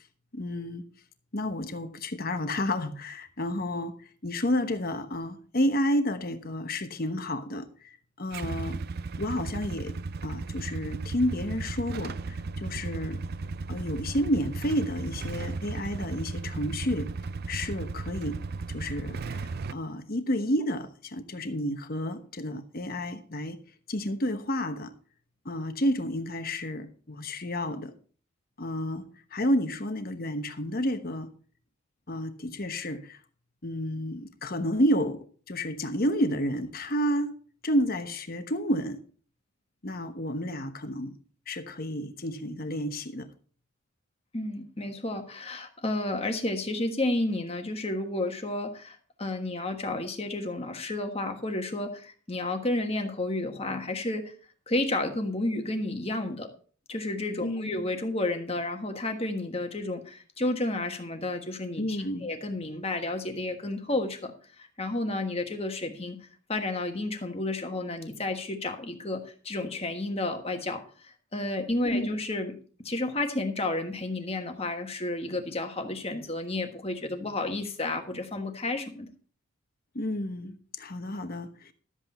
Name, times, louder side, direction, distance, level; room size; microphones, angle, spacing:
voice 1, 0.3-0.8 1.3-3.9 4.2-8.8 9.2-9.9 10.2-13.2 13.7-17.1 17.5-18.4 18.7-23.6 23.9-24.9 25.4-27.9 28.6-29.0 29.3-31.3 32.1-33.2 33.6-37.4 37.6-39.0 39.8-41.1 41.5-43.3 57.4-57.8 61.8-62.3 71.9-72.1 79.9-81.7, equal, 40° left, 1.1 m, -30 dB
Motorcycle / Engine starting / Idling, 8.3-19.7, right 3 dB, 45° right, 0.4 m, -35 dB
voice 2, 44.3-54.3 54.7-56.5 56.9-66.2 66.5-72.5 72.8-79.1, left 2 dB, 25° left, 1.4 m, -31 dB
12.5 x 8.2 x 4.3 m
head